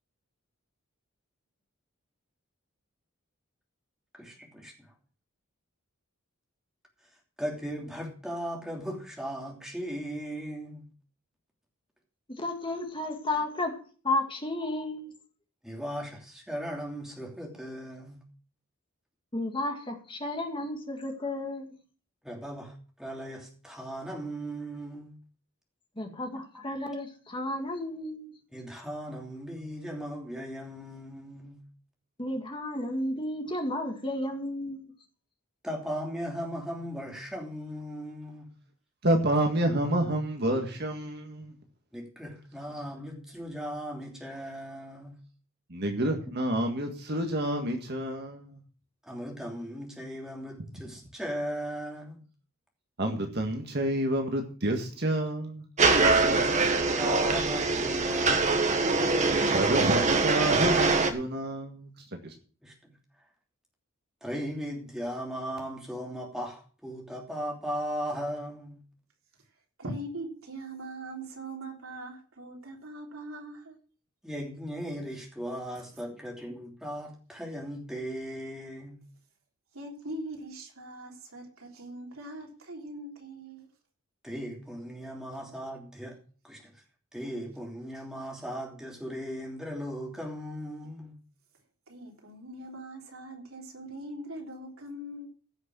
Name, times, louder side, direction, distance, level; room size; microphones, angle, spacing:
voice 1, 4.1-4.9 7.4-10.8 15.6-18.2 22.2-25.2 28.5-31.6 35.6-38.5 41.9-45.2 49.0-52.2 56.1-58.9 62.6-62.9 64.2-68.8 74.2-79.0 84.2-86.2 86.4-86.7 87.1-91.2, equal, ahead, 3.0 m, -37 dB
voice 2, 12.4-13.8 14.0-15.1 19.3-21.8 26.0-28.3 32.2-34.9, left 1 dB, 25° left, 2.0 m, -32 dB
voice 3, 39.0-41.5 45.7-48.6 53.0-55.7 59.4-61.9 62.2-62.3, right 1 dB, 50° right, 1.8 m, -29 dB
sound 1, 55.8-61.1, right 3 dB, 35° right, 1.4 m, -23 dB
voice 4, 69.8-73.8 79.7-83.7 91.9-95.3, right 1 dB, 80° right, 3.6 m, -41 dB
16.0 x 6.5 x 6.1 m
head